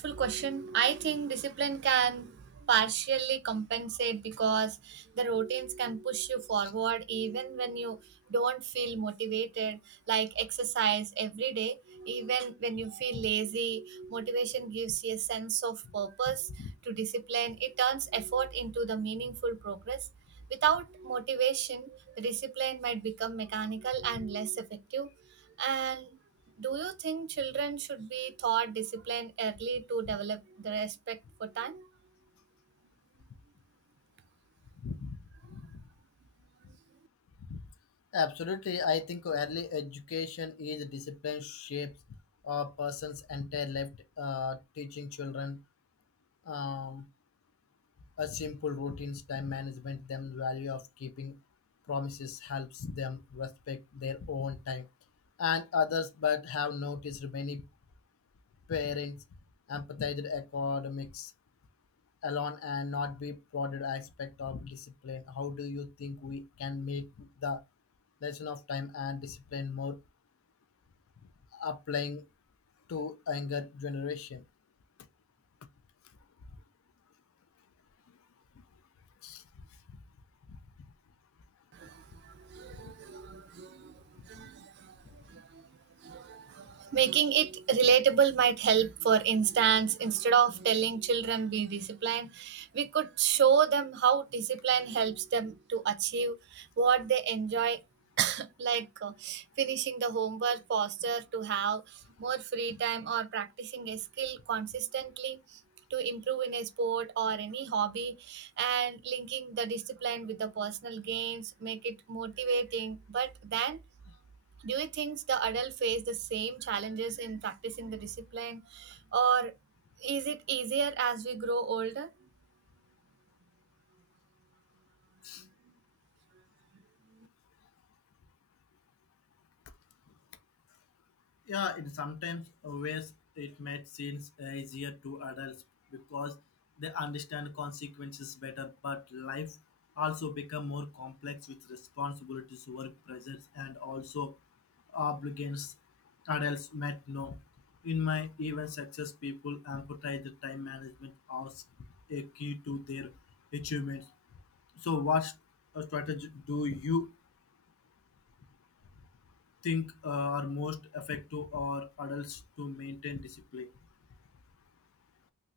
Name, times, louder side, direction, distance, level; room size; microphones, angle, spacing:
voice 1, 0.0-8.0 8.3-20.0 20.5-25.1 25.6-26.1 26.6-31.9 81.7-85.7 86.0-97.8 98.2-105.6 105.9-113.8 114.6-119.5 120.0-122.1 125.4-125.5, right 7 dB, 50° right, 0.3 m, -31 dB
voice 2, 34.8-35.2 35.5-35.6 37.5-37.6 38.1-41.9 42.4-43.9 44.2-45.6 46.5-47.1 48.2-51.4 51.9-54.9 55.4-57.6 58.7-59.2 59.7-61.3 62.2-67.6 68.2-70.0 71.5-72.2 72.9-74.4 79.2-79.4 125.2-125.4 131.5-133.1 133.4-135.6 135.9-136.3 136.8-139.6 140.0-144.3 144.9-145.7 146.3-147.4 147.8-151.5 152.1-153.1 153.5-154.0 154.8-155.3 155.7-157.1 159.6-163.7, left 5 dB, 70° left, 0.4 m, -36 dB
3.1 x 2.7 x 2.5 m
head